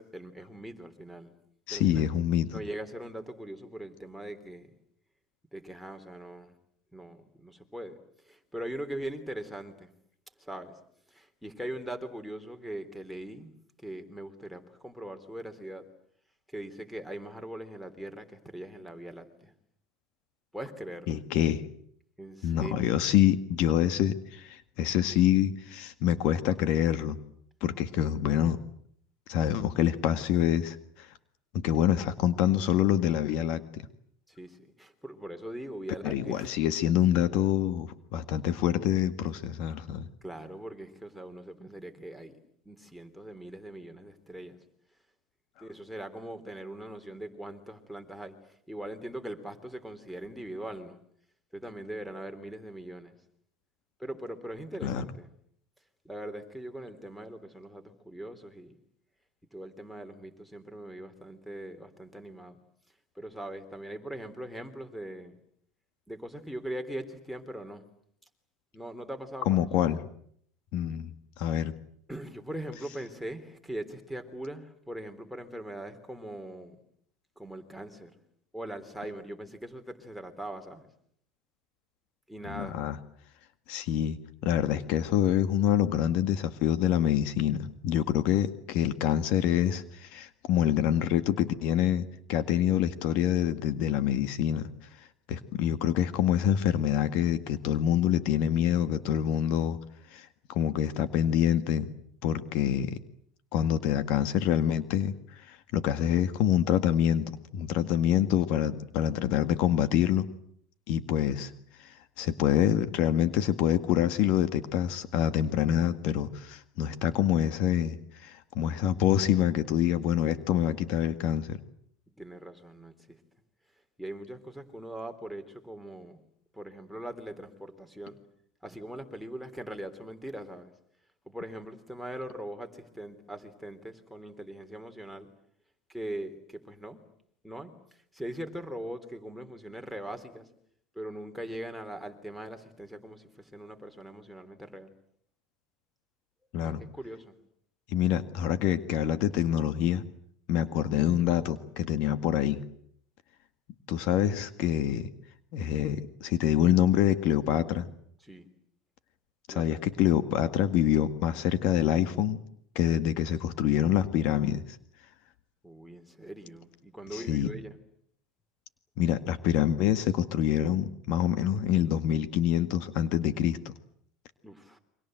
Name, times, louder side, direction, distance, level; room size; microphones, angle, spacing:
voice 1, 0.0-1.3 1.7-2.0 2.5-4.7 5.5-6.6 6.9-8.0 8.3-9.9 10.4-10.7 11.1-13.5 13.8-15.8 16.5-19.5 20.5-21.2 22.2-23.0 34.3-36.5 40.2-42.4 42.7-44.6 45.6-51.0 51.5-53.2 54.0-55.3 56.1-58.7 59.5-62.6 63.2-65.4 66.1-67.9 68.7-69.7 72.1-76.8 77.4-78.1 78.5-80.9 82.3-82.8 122.1-123.2 124.0-126.2 126.5-128.2 128.6-130.7 131.3-135.3 135.9-137.0 137.4-137.7 138.1-140.5 141.0-144.9 146.6-147.3 158.2-158.5 159.5-159.8 165.6-167.8 174.4-174.8, right 1 dB, ahead, 3.6 m, -41 dB
voice 2, 1.7-2.5 21.1-21.6 22.4-27.2 27.6-28.6 29.3-31.1 31.5-33.8 36.0-40.1 54.8-55.1 69.5-70.0 70.7-71.7 82.5-83.0 83.7-84.2 84.4-94.7 95.3-99.8 100.1-101.9 102.2-103.0 103.5-110.3 110.9-111.5 111.8-118.0 118.2-121.6 146.5-146.8 147.9-150.0 150.5-152.6 153.9-155.1 155.5-157.9 159.5-162.4 162.8-164.6 167.1-167.5 169.0-173.6, left 10 dB, 60° left, 1.8 m, -26 dB
29.5 x 25.0 x 7.9 m
supercardioid pair, 140°, 2 cm